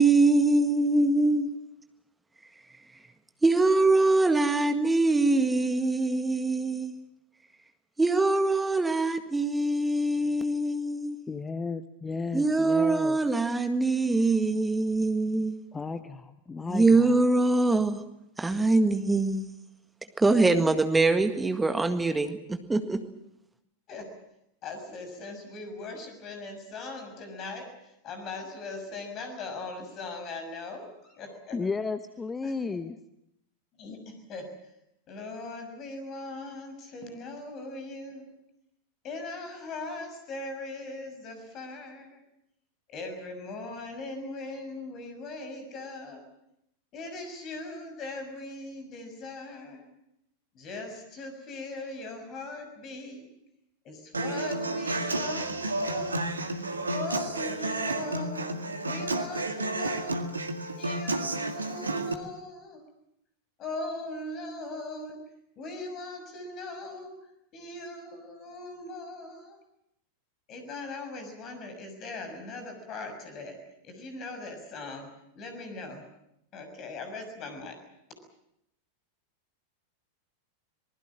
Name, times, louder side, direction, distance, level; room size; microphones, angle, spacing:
voice 1, 0.0-1.5 3.4-6.9 8.0-11.2 12.3-15.6 16.7-18.0 18.4-19.5 20.2-23.0, right 2 dB, 10° right, 1.8 m, -23 dB
voice 2, 11.3-13.2 15.7-17.1 31.5-33.0, left 4 dB, 15° left, 1.0 m, -33 dB
voice 3, 24.6-31.6 32.4-32.8 33.7-34.5 35.1-38.3 39.0-42.2 42.9-46.3 46.9-49.9 50.5-53.2 53.8-56.3 56.9-58.4 58.8-60.3 60.7-62.8 63.6-65.2 65.6-67.1 67.5-69.6 70.5-73.6 73.8-75.1 75.3-76.0 76.5-77.8, left 2 dB, 35° left, 6.3 m, -40 dB
Human voice / Acoustic guitar, 54.1-62.1, right 2 dB, 75° right, 1.9 m, -31 dB
26.5 x 20.5 x 7.4 m
figure-of-eight pair, 90°, 0 cm